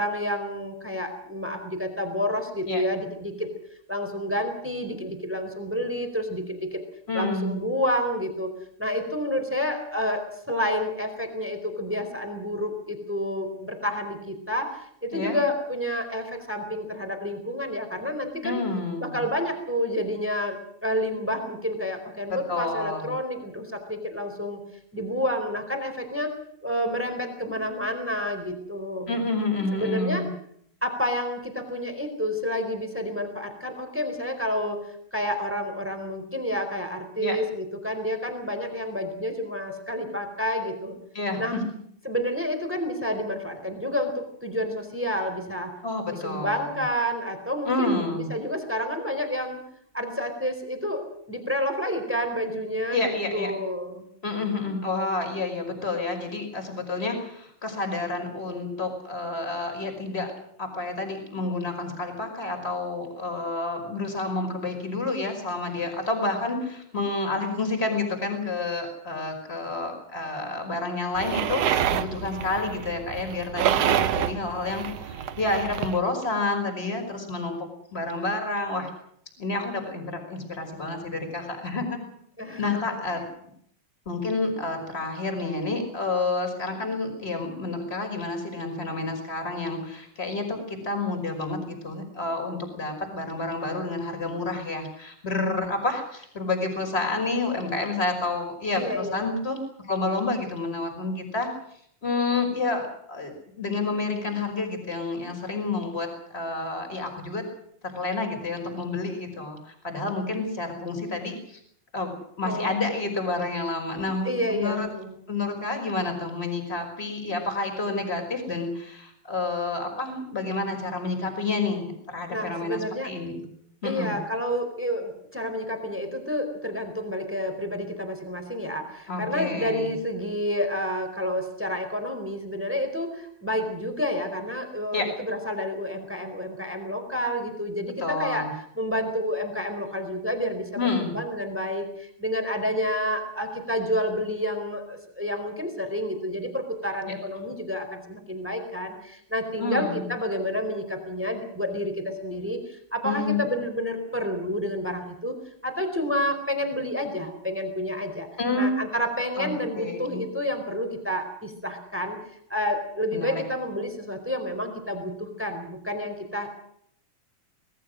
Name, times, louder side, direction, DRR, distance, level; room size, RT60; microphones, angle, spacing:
voice 1, 0.0-3.5 3.9-6.8 7.1-8.5 8.8-18.6 19.0-24.6 24.9-26.3 26.6-29.1 29.7-30.2 30.8-34.8 35.1-41.0 41.4-41.6 42.0-45.7 46.1-49.6 49.9-54.1 82.4-83.0 98.8-99.2 112.4-112.8 114.2-115.2 122.3-123.1 123.8-138.5 138.7-155.3 155.6-158.3 158.6-166.5, equal, 5° right, 6 dB, 3.8 m, -29 dB
voice 2, 7.1-7.6 15.1-15.4 18.4-19.2 22.3-23.1 29.1-30.3 37.2-37.4 41.1-41.6 45.8-46.6 47.7-48.3 52.9-53.5 54.2-60.3 60.6-77.6 77.9-78.9 79.4-82.0 82.6-83.3 84.1-99.6 99.8-101.5 102.0-107.4 107.8-111.6 111.9-112.1 112.4-114.9 115.3-123.5 123.8-124.1 129.1-129.9 134.9-135.1 138.0-138.5 140.8-141.2 149.6-150.1 153.0-153.4 158.4-158.7 159.4-160.2 163.1-163.3, left 3 dB, 15° left, 4 dB, 5.4 m, -29 dB
sound 1, 71.2-76.0, right 10 dB, 70° right, 1.6 m, -27 dB
25.5 x 20.0 x 6.4 m, 0.67 s
omnidirectional pair, 4.2 m